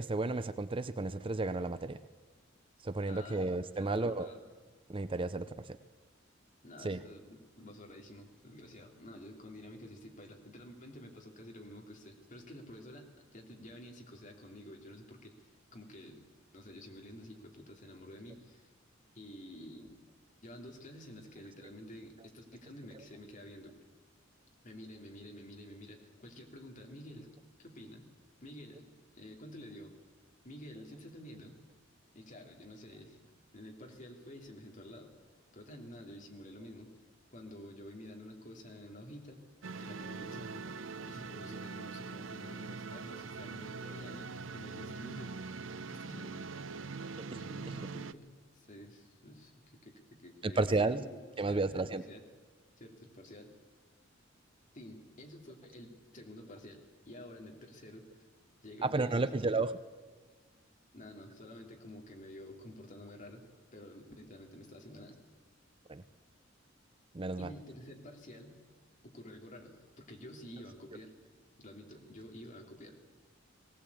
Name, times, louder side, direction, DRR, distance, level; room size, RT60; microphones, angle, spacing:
voice 1, 0.0-2.0 2.8-4.3 4.9-5.8 6.8-7.0 47.2-47.3 50.4-51.0 51.4-52.0 58.8-59.7 65.9-66.0 67.1-67.5, right 3 dB, 25° right, 13 dB, 0.6 m, -32 dB
voice 2, 3.1-4.4 6.6-16.2 16.5-18.7 19.1-20.0 20.4-23.8 24.6-27.3 27.6-28.0 28.4-28.9 29.1-29.9 30.4-31.5 32.1-33.2 33.5-35.1 35.5-36.9 37.3-39.4 39.8-40.6 41.0-45.4 45.9-46.4 47.3-51.1 51.5-52.2 52.8-53.5 54.7-56.8 57.0-58.3 58.6-59.6 60.9-63.5 63.7-65.2 67.4-68.6 69.0-71.1 71.6-73.0, left 1 dB, 40° left, 2 dB, 3.1 m, -50 dB
sound 1, 39.6-48.1, right 4 dB, 75° right, 0.6 m, -43 dB
19.0 x 17.5 x 8.5 m, 1.4 s
head